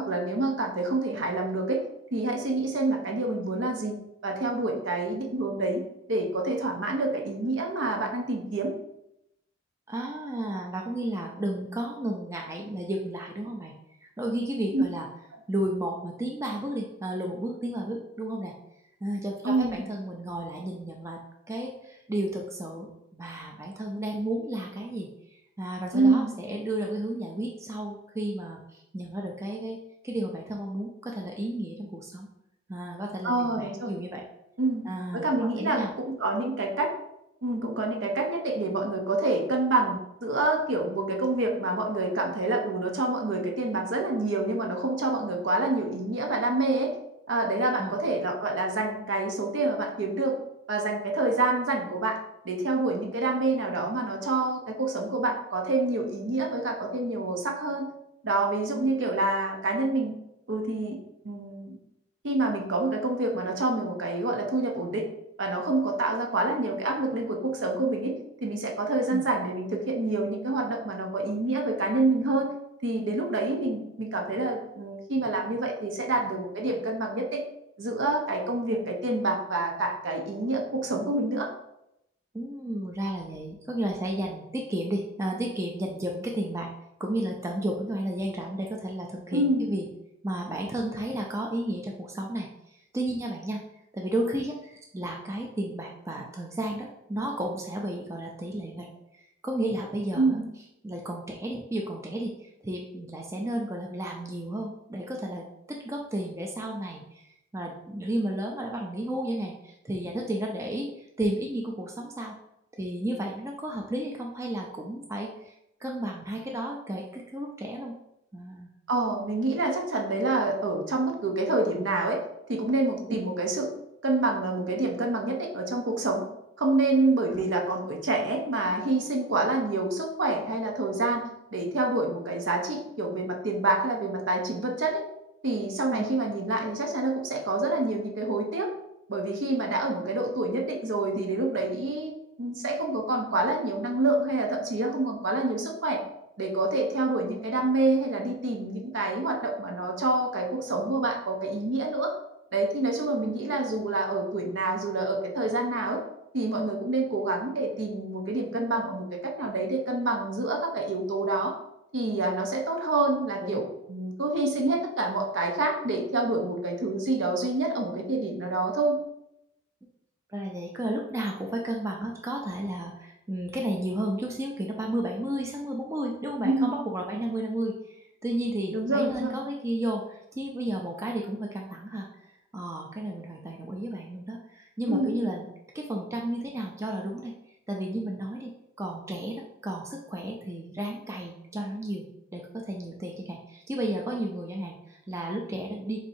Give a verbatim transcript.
hoặc là nếu mà cảm thấy không thể hài lòng được ấy, thì hãy suy nghĩ xem là cái điều mình muốn là gì và theo đuổi cái định hướng đấy để có thể thỏa mãn được cái ý nghĩa mà bạn đang tìm kiếm. À, là có nghĩa là đừng có ngần ngại là dừng lại, đúng hông bạn? Đôi khi cái việc, gọi Ừm, là, lùi một mà tiến ba bước đi, ờ, lùi một bước tiến ba bước, đúng hông nè? À, cho cho phép bản ừm, thân mình ngồi lại nhìn nhận lại cái điều thực sự mà bản thân đang muốn là cái gì, à, rồi sau đó ừm, sẽ đưa ra cái hướng giải quyết sau khi mà nhận ra được cái cái cái điều mà bản thân mong muốn, có thể là ý nghĩa trong cuộc sống, à, có thể là tiền ờ, bạc, đúng ví rồi. dụ như vậy. Ừm, À, với cả mình hợp nghĩ lý là nha. cũng có những cái cách ừm, cũng có những cái cách nhất định để mọi người có thể cân bằng giữa, kiểu, một cái công việc mà mọi người cảm thấy là, ừ, nó cho mọi người cái tiền bạc rất là nhiều nhưng mà nó không cho mọi người quá là nhiều ý nghĩa và đam mê ấy. Ờ, đấy là bạn có Ờ, thể là, gọi là, dành cái số tiền mà bạn kiếm được và dành cái thời gian rảnh của bạn để theo đuổi những cái đam mê nào đó mà nó cho cái cuộc sống của bạn có thêm nhiều ý nghĩa với cả có thêm nhiều màu sắc hơn. Đó, ví dụ như, kiểu là, cá nhân mình, ừ, thì, ừm khi mà mình có một cái công việc mà nó cho mình một cái, gọi là, thu nhập ổn định và nó không có tạo ra quá là nhiều cái áp lực lên cuối cuộc sống của mình ấy, thì mình sẽ có thời gian ừm, rảnh để mình thực hiện nhiều những cái hoạt động mà nó có ý nghĩa với cá nhân mình hơn. Thì đến lúc đấy mình mình cảm thấy là, ừm, khi mà làm như vậy thì sẽ đạt được một cái điểm cân bằng nhất định giữa cái công việc, cái tiền bạc và cả cái ý nghĩa cuộc sống của mình nữa. ừm, ra là vậy, có nghĩa là sẽ dành tiết kiệm đi, à, tiết kiệm dành dụm cái tiền bạc, cũng như là tận dụng cái khoảng thời gian rảnh để có thể là thực hiện cái Ừm, việc mà bản thân thấy là có ý nghĩa trong cuộc sống này. Tuy nhiên nha bạn nha, tại vì đôi khi á, là cái tiền bạc và thời gian đó, nó cũng sẽ bị, gọi là, tỷ lệ nghịch. Có nghĩa là bây giờ á, ừm, là còn trẻ đi, ví dụ còn trẻ đi, thì lại sẽ nên, gọi là, làm nhiều hơn để có thể là tích góp tiền để sau này mà khi mà lớn rồi đó bắt đầu nghỉ hưu chẳng hạn, thì dành số tiền đó để tìm ý nghĩa của cuộc sống sau. Thì như vậy nó có hợp lý hay không? Hay là cũng phải cân bằng hai cái đó kể cái cái lúc trẻ luôn? À, ờ, mình nghĩ là chắc chắn đấy là ở trong bất cứ cái thời điểm nào ấy, thì cũng nên một ừm, tìm một cái sự cân bằng và một cái điểm cân bằng nhất định ở trong cuộc sống. Không nên bởi vì là còn tuổi trẻ ấy, mà hy sinh quá là nhiều sức khỏe hay là thời gian để theo đuổi một cái giá trị, kiểu, về mặt tiền bạc hay là về mặt tài chính vật chất ấy. Thì sau này ừm, khi mà nhìn lại thì chắc chắn là cũng sẽ có rất là nhiều những cái hối tiếc. Bởi vì khi mà đã ở một cái độ tuổi nhất định rồi thì đến lúc đấy, ừm, sẽ không có còn quá là nhiều năng lượng hay là thậm chí là không còn quá là nhiều sức khỏe để có thể theo đuổi những cái đam mê hay là đi tìm những cái hoạt động mà nó cho cái cuộc sống của bạn có cái ý nghĩa nữa. Đấy, thì nói chung là mình nghĩ là dù là ở tuổi nào, dù là ở cái thời gian nào ấy, thì mọi người cũng nên cố gắng để tìm một cái điểm cân bằng ở một cái cách nào đấy để cân bằng giữa các cái yếu tố đó, thì, à, nó sẽ tốt hơn là, kiểu, ừm, cứ hy sinh hết tất cả mọi cái khác để theo đuổi một cái thứ gì đó duy nhất ở một cái thời điểm nào đó thôi. ra là vậy, có là lúc nào cũng phải cân bằng hết, có thể là, ừm, cái này nhiều hơn chút xíu, kiểu, nó ba mươi bảy mươi, sáu mươi bốn mươi, đúng hông bạn? Không Ừm, bắt buộc là phải năm mươi năm mươi. Tuy nhiên thì đúng phải rồi, đúng nên rồi. có cái kia vô, chứ bây giờ một cái thì cũng hơi căng thẳng ha. Ờ, cái này mình hoàn toàn đồng ý với bạn luôn đó. Nhưng mà, kiểu Ừm, như là, cái phần trăm như thế nào cho là đúng đây? Tại vì như mình nói đi, còn trẻ đó, còn sức khỏe thì ráng cày cho nó nhiều để có thể nhiều tiền chẳng hạn. Chứ bây giờ có nhiều người chẳng hạn là lúc trẻ đó đi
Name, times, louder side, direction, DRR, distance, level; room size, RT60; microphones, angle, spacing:
voice 1, 0.0-1.8 2.1-4.0 4.2-5.8 6.1-8.7 14.7-14.8 19.4-19.8 25.9-26.3 33.2-33.9 34.6-34.9 35.1-36.9 37.4-46.9 47.3-50.4 50.7-52.2 52.4-57.9 58.2-60.1 60.5-61.0 61.2-61.8 62.2-65.1 65.4-72.5 72.8-77.4 77.8-81.5 89.3-89.7 100.2-100.5 118.9-122.2 122.5-123.7 124.0-126.2 126.6-135.0 135.4-138.7 139.1-142.1 142.4-146.0 146.4-152.1 152.5-156.0 156.3-161.5 161.9-169.0 176.4-176.8 178.7-179.4 184.9-185.1, right 2 dB, 70° right, 2 dB, 0.8 m, -27 dB
voice 2, 9.9-13.7 14.2-15.1 15.5-18.5 19.0-21.2 21.5-25.1 25.6-29.8 30.0-32.3 32.7-34.2 34.8-35.9 47.8-48.0 58.7-59.1 69.1-69.3 82.3-86.7 87.0-89.9 90.2-92.5 92.9-93.6 93.9-98.8 99.4-100.4 100.8-107.3 107.5-110.9 111.2-112.3 112.8-115.5 115.8-117.9 118.3-118.7 127.3-127.4 135.9-136.0 153.2-153.3 163.4-163.6 170.3-182.1 182.5-185.5 185.7-187.3 187.7-188.5 188.8-192.0 192.3-196.0, right 1 dB, 15° right, 0 dB, 0.4 m, -33 dB
7.2 x 2.7 x 2.7 m, 0.83 s
head